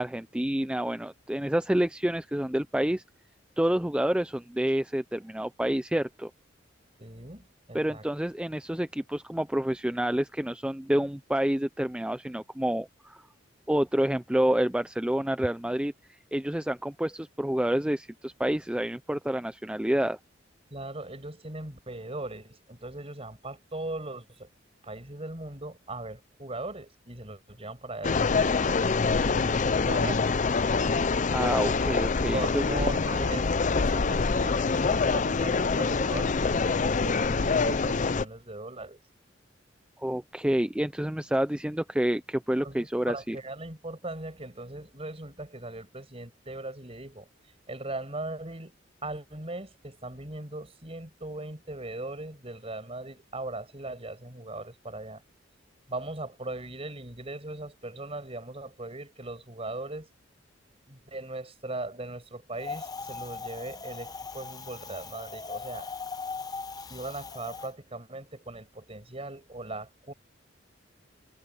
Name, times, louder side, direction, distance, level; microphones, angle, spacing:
voice 1, 0.0-3.0 3.6-6.3 7.7-13.2 13.7-20.2 31.3-32.8 40.0-43.4, right 1 dB, 5° right, 0.5 m, -28 dB
voice 2, 7.0-8.0 20.7-24.5 24.8-30.5 32.3-39.0 42.6-47.3 47.7-48.7 49.0-55.2 55.9-60.1 60.9-65.9 66.9-70.1, right 2 dB, 30° right, 6.3 m, -39 dB
sound 1, 28.0-38.2, left 4 dB, 40° left, 0.6 m, -25 dB
Wind, 62.6-67.7, left 4 dB, 20° left, 0.9 m, -39 dB
head